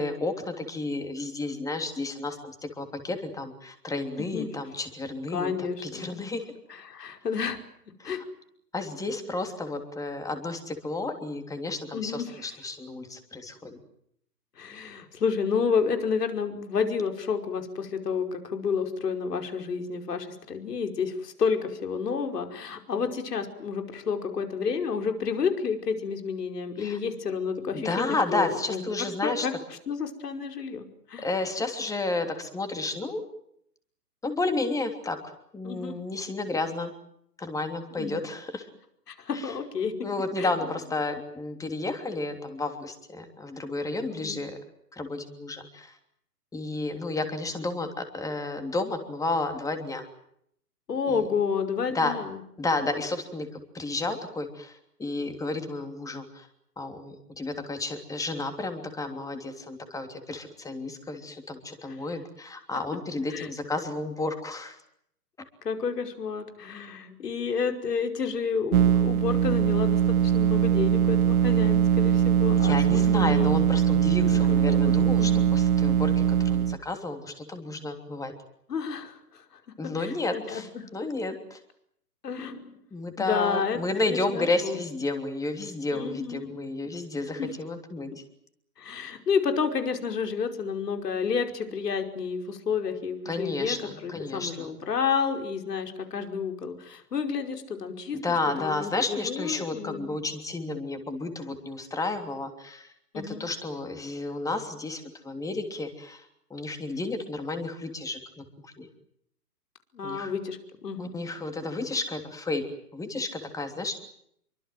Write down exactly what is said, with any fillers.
окна такие везде, знаешь, здесь у нас там стеклопакеты там тройные, Мгм. там четверные, там Конечно. пятерные. А здесь просто вот, э, одно стекло, и, конечно, там всё Мгм. слышно, что на улице происходит. Слушай, ну, это, наверно, вводило в шок вас после того, как была устроена ваша жизнь в вашей стране, и здесь в столько всего нового. А вот сейчас уже прошло какое-то время, уже привыкли к этим изменениям или есть всё равно такое ощущение, Да, да, что, сейчас ты уже что знаешь, как так что за странное жилье? Э, сейчас уже так смотришь, ну ну, более-менее так, Мгм. н не сильно грязно, нормально, Мгм. пойдет. Окей. Мы вот недавно просто, м, переехали, там, в августе в другой район, ближе к работе мужа. И, ну, я, конечно, дома, а, э, дом отмывала два дня. И Ого, два да, дня! да-да, и собственник приезжал такой и говорит моему мужу: "А, ой, у тебя такая че жена прям такая молодец, она такая у тя перфекционистка, всё там чё-то моет". А он перед этим заказывал уборку. Какой кошмар! И эт эти же у уборка заняла достаточно много денег у этого хозяина, скорее всего. А Я не знаю, но он смысл просто удивился. Он, наверно, думал, что после той уборки, которую он заказывал, ну, что там нужно отмывать. Но нет, Понятно. но нет. Мы-то Да, мы это, найдем конечно, грязь шок. везде, мы ее везде увидим, Мгм. мы ее везде захотим отмыть. Ну и потом, конечно же, живется намного легче, приятнее в условиях и в жилье, Конечно, которое ты сам уже конечно. убрал, и знаешь, как каждый угол выглядит, что там чисто, что Да, там да, знаешь, мне что еще вот как бы очень сильно мне по быту вот не устраивало? Это Мгм. то, что зи у нас здесь вот в Америке, у них нигде нету нормальных вытяжек на кухне. У А, них вытяжки. у Мгм. них вот эта вытяжка- это фейк. Вытяжка такая, знаешь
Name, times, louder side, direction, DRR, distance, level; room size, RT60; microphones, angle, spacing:
voice 1, 0.0-5.5 5.8-6.5 8.0-8.2 8.7-13.8 26.8-27.0 27.7-29.5 31.2-33.2 34.2-35.2 35.5-36.9 37.4-38.7 39.3-39.5 40.0-44.6 44.9-46.0 46.5-50.0 51.1-51.3 51.9-52.1 52.6-56.5 56.8-64.8 65.4-65.5 72.5-78.3 79.8-81.6 82.9-88.1 93.2-94.7 98.1-108.9 110.0-110.3 111.0-112.6 112.9-114.0, left 2 dB, 5° left, 6 dB, 3.1 m, -32 dB
voice 2, 4.2-4.5 5.3-6.3 6.7-7.6 8.0-8.2 11.9-12.5 14.6-28.8 29.2-31.3 35.6-36.0 38.0-38.2 39.1-39.9 40.4-40.5 44.1-44.4 50.9-52.4 61.9-62.0 63.3-63.5 65.6-73.5 74.3-74.4 74.7-75.5 78.7-79.4 80.0-80.9 82.2-82.8 83.2-84.8 85.9-86.5 87.4-87.5 88.8-98.2 98.6-100.2 103.1-103.5 109.9-111.2, left 6 dB, 70° left, 5 dB, 5.3 m, -30 dB
sound 1, 68.7-76.8, right 9 dB, 60° right, 1.5 m, -21 dB
27.0 x 24.0 x 7.6 m, 0.71 s
hypercardioid pair, 140°, 49 cm